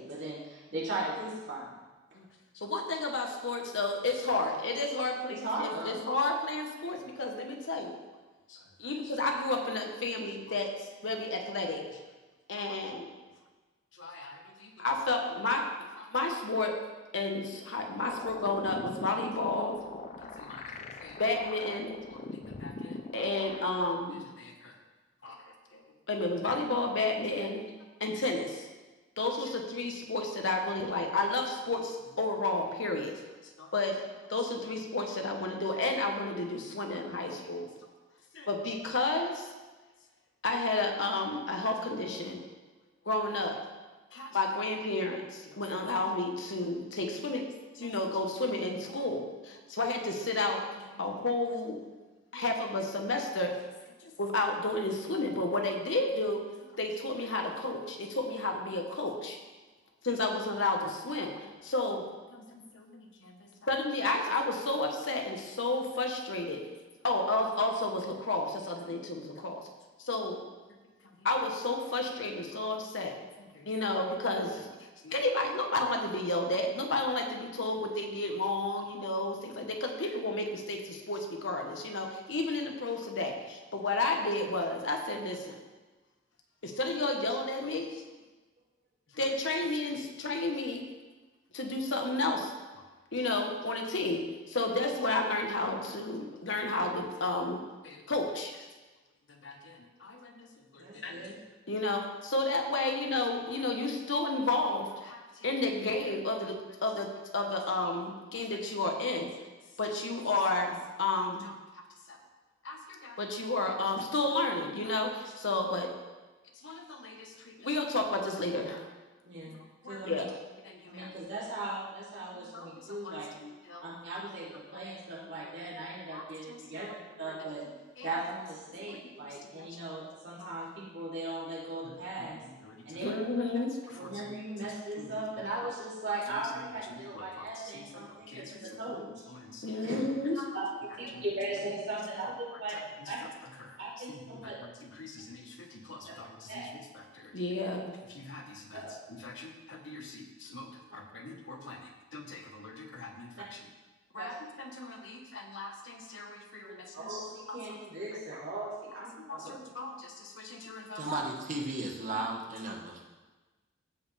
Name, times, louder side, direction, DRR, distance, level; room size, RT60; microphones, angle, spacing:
voice 1, 0.0-1.8 5.3-6.0 100.8-101.4 119.2-120.3 120.9-123.3 123.8-127.7 128.0-132.4 132.8-133.1 133.9-139.2 139.8-142.8 143.0-143.2 143.8-144.5 146.0-146.1 146.5-146.7 148.7-148.9 153.4-153.5 154.2-154.4 156.6-159.8 161.0-161.2, right 2 dB, 70° right, -7 dB, 3.2 m, -38 dB
voice 2, 2.5-7.9 8.5-12.0 12.5-13.1 14.0-15.7 15.9-16.8 17.1-19.8 20.4-24.8 25.2-25.4 25.7-25.8 26.1-27.6 28.0-28.7 29.2-33.2 33.6-37.7 38.3-39.5 40.4-42.4 43.0-43.5 44.1-47.4 47.7-51.8 52.3-53.5 54.0-59.4 60.0-62.0 62.3-66.6 67.0-69.6 70.0-70.4 71.2-73.1 73.4-74.7 75.0-85.6 86.6-88.0 89.1-90.8 91.5-92.8 93.1-98.7 99.3-101.3 101.7-106.6 106.8-107.1 107.3-109.3 109.8-111.5 112.1-112.2 112.6-115.9 116.6-118.9 119.8-120.3 120.6-121.1 122.5-123.9 126.1-127.3 128.0-128.1 128.9-129.8 130.4-130.5 132.6-134.3 135.0-135.1 136.9-137.5 137.7-138.6 139.3-140.4 141.1-141.2 142.7-142.8 143.6-143.8 144.1-144.2 144.8-146.8 147.1-148.8 149.1-153.6 154.1-156.9 157.5-157.6 159.2-161.1, left 2 dB, 90° left, 3 dB, 1.2 m, -32 dB
sound 1, 18.0-23.7, left 3 dB, 40° left, 0.4 m, -42 dB
voice 3, 160.9-163.0, right 2 dB, 45° right, 1 dB, 1.3 m, -35 dB
15.0 x 5.3 x 3.4 m, 1.2 s
head